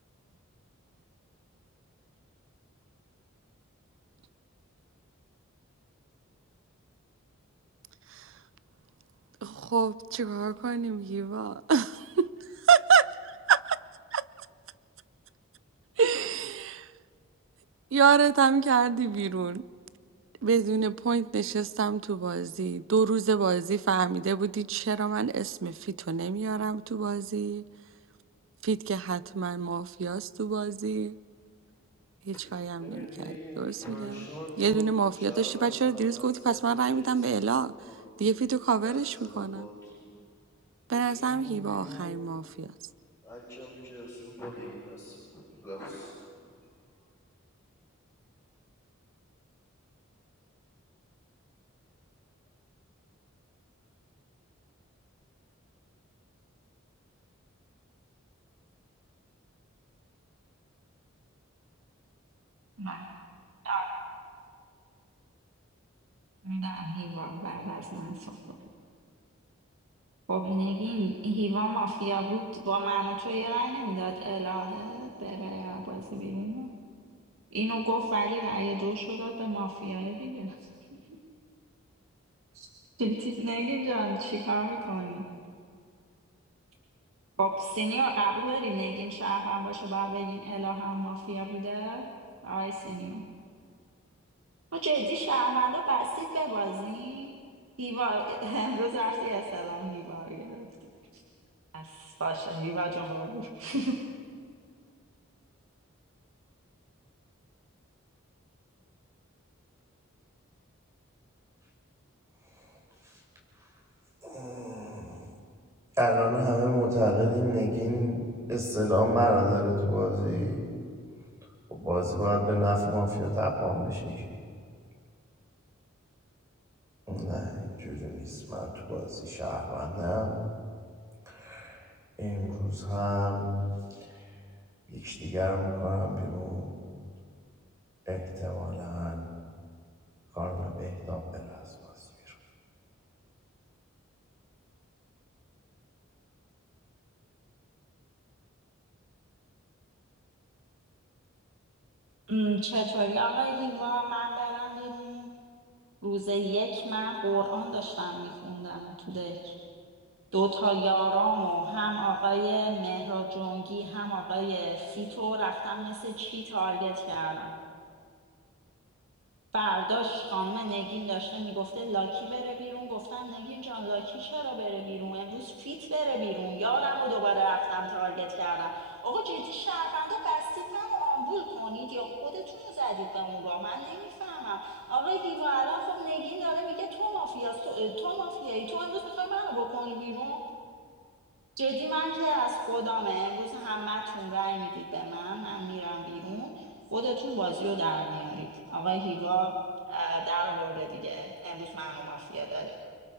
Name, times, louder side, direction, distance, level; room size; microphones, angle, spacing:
voice 1, 9.4-12.3 12.7-13.1 13.5-13.8 14.1-14.2 16.0-16.8 17.9-19.6 20.4-27.6 28.6-31.2 32.3-33.1 33.6-34.2 34.6-37.7 38.2-39.7 40.9-42.7, right 6 dB, 60° right, 0.5 m, -27 dB
voice 2, 32.8-38.4 38.8-39.9 40.9-42.2 43.2-46.1, equal, 10° left, 5.8 m, -43 dB
voice 3, 66.4-68.3 70.3-76.7 77.5-80.6 83.0-85.2 87.4-92.1 92.4-93.2 94.7-97.3 97.8-100.7 101.1-101.2 101.7-103.9 152.3-155.3 156.0-159.6 160.3-167.5 169.5-190.4 191.6-199.5 199.9-202.8, right 2 dB, 80° right, 1.9 m, -31 dB
voice 4, 114.2-115.3 116.0-120.7 121.7-124.1 127.1-130.3 131.3-131.8 132.2-133.5 134.9-136.7 138.1-139.3 140.3-141.9, equal, 15° right, 5.0 m, -29 dB
29.0 x 25.0 x 4.9 m
head